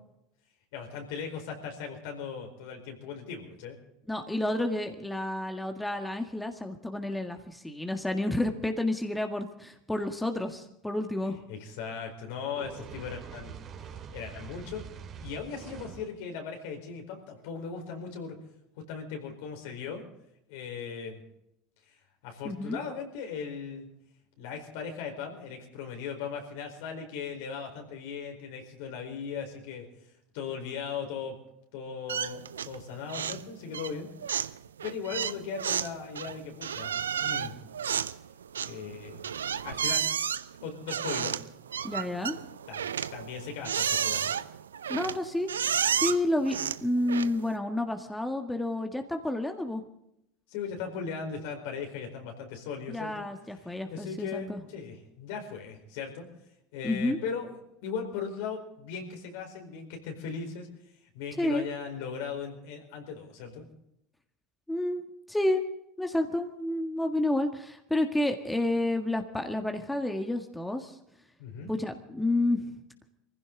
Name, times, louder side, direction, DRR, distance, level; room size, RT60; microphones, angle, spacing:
voice 1, 0.7-3.8 11.5-13.6 13.8-14.9 15.2-18.4 18.8-20.0 20.5-21.2 22.2-23.9 24.4-29.9 30.3-31.4 31.7-34.1 34.8-36.9 37.2-37.6 38.6-39.2 39.6-40.2 40.6-41.4 42.7-44.3 50.5-53.3 53.6-56.3 56.7-57.6 57.8-60.7 61.1-63.7 71.4-71.7, left 6 dB, 70° left, 3 dB, 4.5 m, -38 dB
voice 2, 4.1-11.4 22.4-22.8 41.8-42.4 44.9-45.5 45.9-49.8 52.9-54.6 56.8-57.2 61.4-61.7 64.7-65.6 66.0-71.0 71.7-72.7, left 1 dB, 5° left, 5 dB, 1.7 m, -30 dB
Fire, 12.5-16.2, right 7 dB, 45° right, 3.2 m, -44 dB
sound 1, 32.1-32.8 33.1-33.5 33.7-47.5, right 8 dB, 90° right, 0.5 m, -32 dB
23.5 x 15.5 x 3.9 m, 0.82 s
hypercardioid pair, 80°, 0 cm